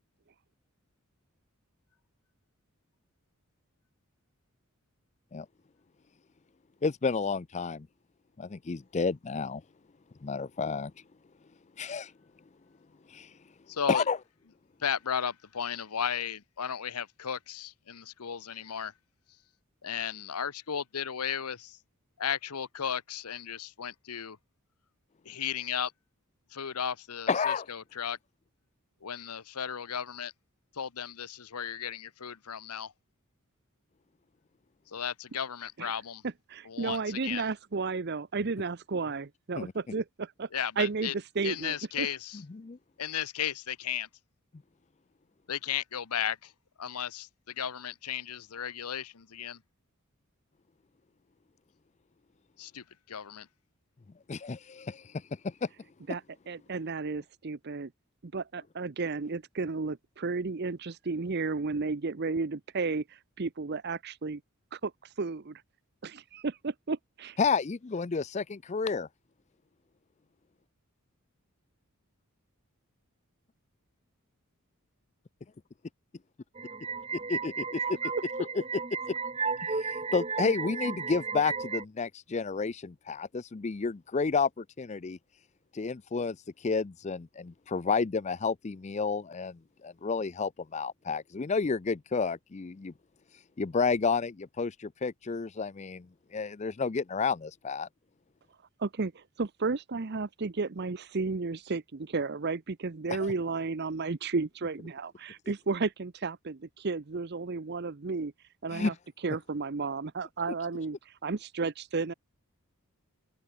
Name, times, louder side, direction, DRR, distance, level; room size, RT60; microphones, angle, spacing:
voice 1, 6.8-7.9 8.4-9.6 10.2-10.9 11.8-12.1 13.1-13.3 13.9-14.2 27.3-27.7 39.6-39.7 42.5-42.8 54.3-55.0 55.4-55.7 67.4-69.1 77.3-78.0 79.7-85.2 85.7-86.4 86.6-92.9 93.6-96.1 96.3-97.9 103.2-103.3 108.7-108.9, left 4 dB, 30° left, 0.4 m, -31 dB
voice 2, 13.7-14.0 14.8-18.9 19.8-21.8 22.2-24.4 25.2-25.9 26.5-28.2 29.0-30.3 30.7-32.9 34.9-36.2 36.6-37.5 40.5-41.1 41.4-42.4 43.0-44.1 45.5-46.5 46.8-49.6 52.6-53.5, left 8 dB, 90° left, 0.9 m, -35 dB
voice 3, 36.5-42.1 56.1-57.9 58.2-64.4 64.7-64.9 65.2-65.6 66.0-67.4 98.8-108.3 108.6-108.9 109.2-112.1, right 4 dB, 45° right, 0.7 m, -33 dB
sound 1, 76.6-81.8, right 4 dB, 25° right, 1.3 m, -34 dB
open air
head